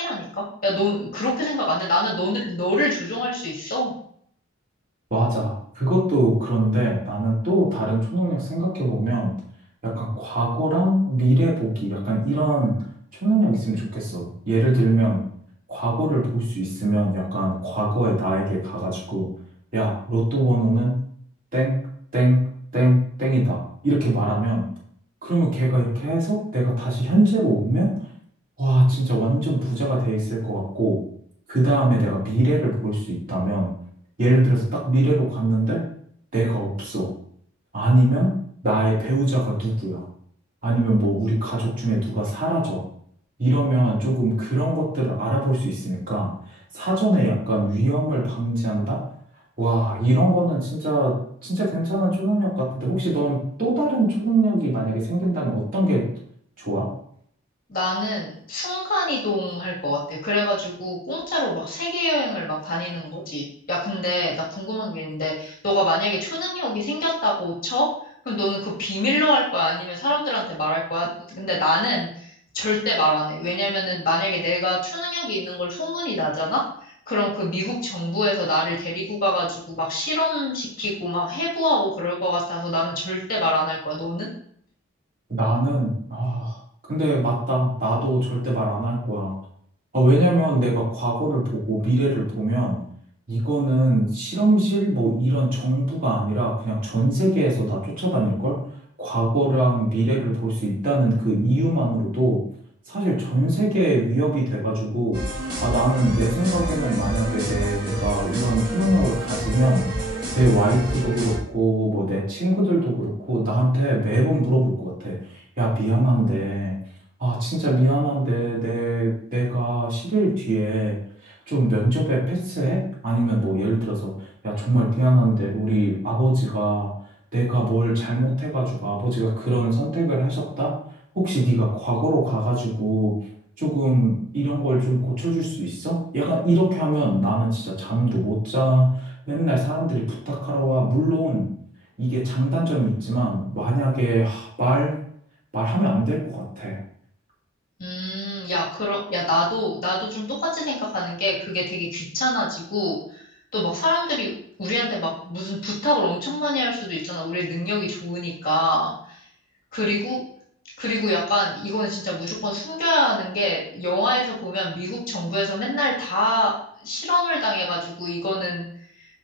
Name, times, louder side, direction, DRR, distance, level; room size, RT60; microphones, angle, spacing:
voice 1, 0.0-3.9 57.7-67.9 68.2-84.3 147.8-153.2 153.5-154.3 154.6-158.9 159.7-160.2 160.8-166.5 166.8-168.6, left 1 dB, 45° left, -4 dB, 2.3 m, -25 dB
voice 2, 5.1-9.3 9.8-12.8 13.2-15.2 15.7-19.3 19.7-21.0 21.5-21.8 22.1-22.5 22.7-24.6 25.2-27.9 28.6-31.0 31.5-33.7 34.2-35.8 36.3-37.1 37.7-38.3 38.6-40.0 40.6-42.8 43.4-49.0 49.6-56.1 56.6-56.9 85.3-86.6 86.9-89.4 89.9-92.8 93.3-98.6 99.0-102.4 102.9-115.2 115.6-116.8 117.2-121.0 121.2-124.1 124.4-126.9 127.3-130.8 131.1-133.1 133.6-141.5 142.0-145.0 145.5-146.8, right 1 dB, 45° right, -5 dB, 2.8 m, -22 dB
sound 1, 105.1-111.4, equal, 20° right, 2.2 m, -29 dB
8.4 x 5.4 x 2.7 m, 0.63 s
head